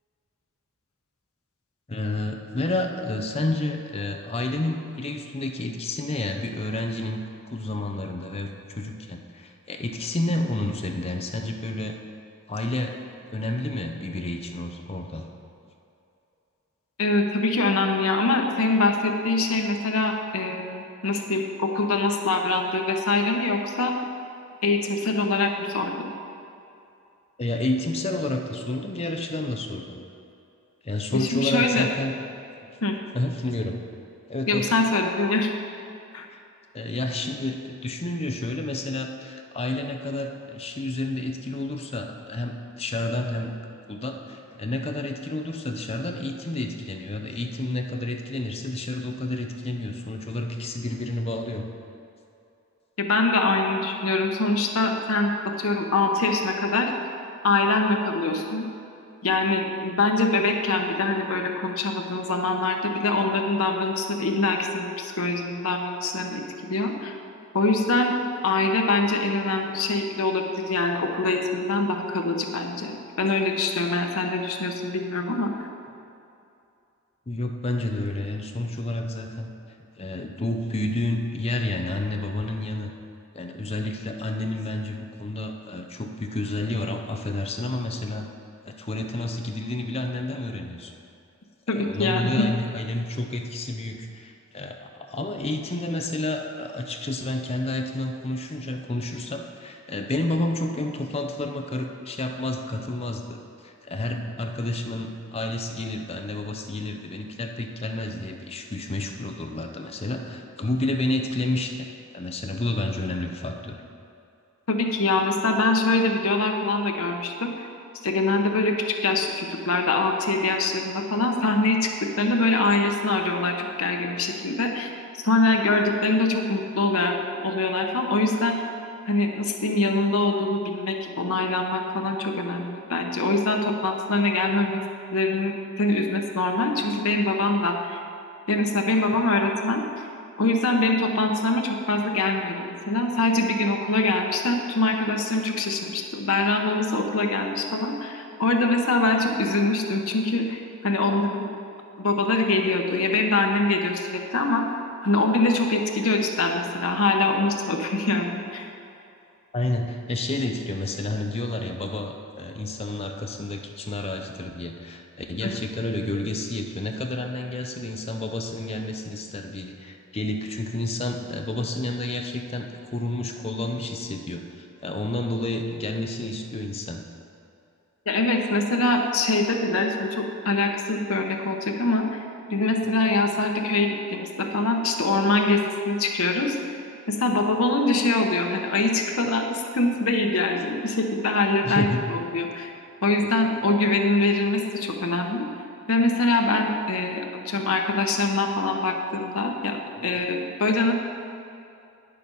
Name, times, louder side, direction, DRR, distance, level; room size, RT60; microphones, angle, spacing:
voice 1, 1.9-11.9 12.5-12.9 13.2-15.3 27.4-30.1 30.8-32.2 32.6-32.8 33.1-33.8 34.3-34.7 36.3-36.4 36.7-43.5 43.9-51.7 77.3-79.5 80.0-82.9 83.3-88.3 88.6-90.9 91.7-103.4 103.6-111.9 112.1-113.8 115.1-115.2 159.5-177.0 191.6-192.1 193.2-193.8 200.0-200.4, left 2 dB, 30° left, 4 dB, 0.6 m, -30 dB
voice 2, 17.0-23.9 24.6-26.1 31.1-31.9 32.8-33.0 34.5-35.5 36.1-36.3 53.0-56.9 57.4-58.6 59.2-67.1 67.5-68.1 68.4-75.5 91.7-92.5 114.7-117.7 118.0-118.7 119.0-124.9 125.2-127.2 127.4-128.6 129.0-134.8 135.1-138.0 138.5-139.8 140.4-151.5 152.0-154.7 155.0-158.7 165.4-165.5 178.1-182.2 182.5-186.6 187.1-192.7 193.0-195.5 195.9-200.9, left 2 dB, 90° left, 3 dB, 0.9 m, -24 dB
10.0 x 6.7 x 5.4 m, 2.7 s
head